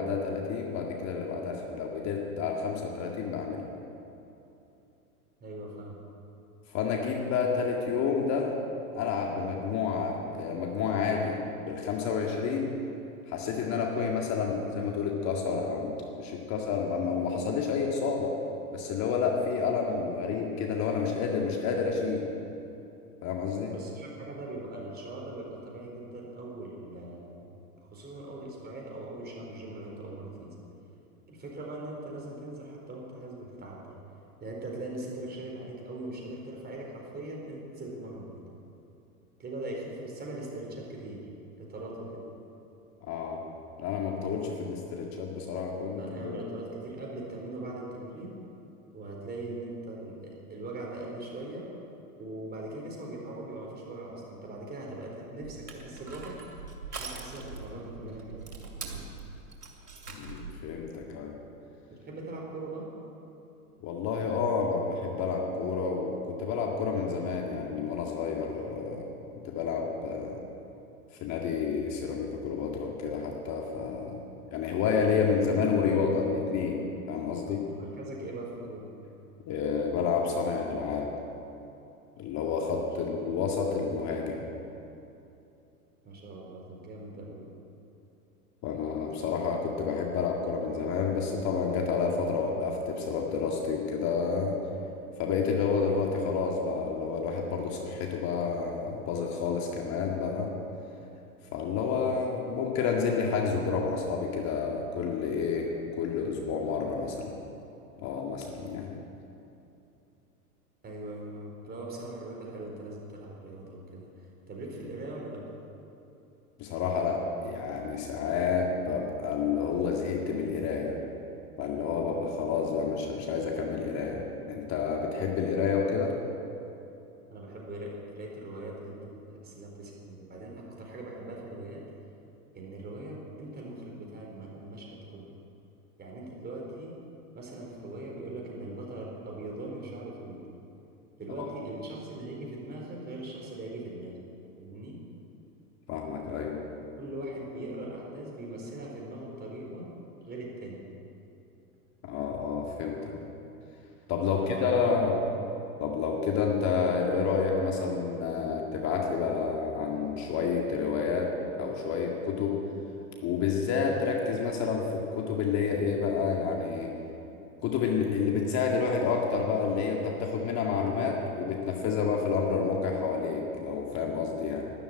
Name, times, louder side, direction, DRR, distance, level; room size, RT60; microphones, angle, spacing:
voice 1, 0.0-3.6 6.7-8.6 8.9-12.7 13.3-18.3 18.7-22.3 23.2-23.7 43.0-43.4 43.8-46.4 60.1-61.4 63.8-69.1 69.4-70.4 71.2-74.2 74.5-77.6 79.5-81.1 82.2-84.4 88.6-94.6 95.2-100.5 101.5-107.4 108.0-109.0 116.6-121.0 121.6-124.2 124.5-126.1 145.9-146.6 152.0-153.1 154.1-155.1 155.8-162.6 163.2-166.9 167.6-174.7, left 5 dB, 35° left, 0 dB, 2.1 m, -29 dB
voice 2, 5.4-6.0 23.7-27.5 27.8-30.5 31.3-33.8 34.4-38.4 39.4-41.3 41.6-42.2 46.0-48.4 48.9-51.7 52.2-56.4 56.9-58.5 58.8-59.1 61.9-62.9 75.4-76.7 77.4-78.9 86.0-87.5 110.8-115.4 127.3-131.8 132.5-135.4 136.0-137.0 137.3-140.5 141.2-144.2 144.6-145.0 147.0-149.9 150.2-150.9 154.2-155.0, right 2 dB, 20° right, -2 dB, 4.3 m, -41 dB
Crushing, 55.4-60.6, right 4 dB, 85° right, 2.7 m, -43 dB
13.0 x 11.5 x 8.9 m, 2.8 s
figure-of-eight pair, 95°, 46 cm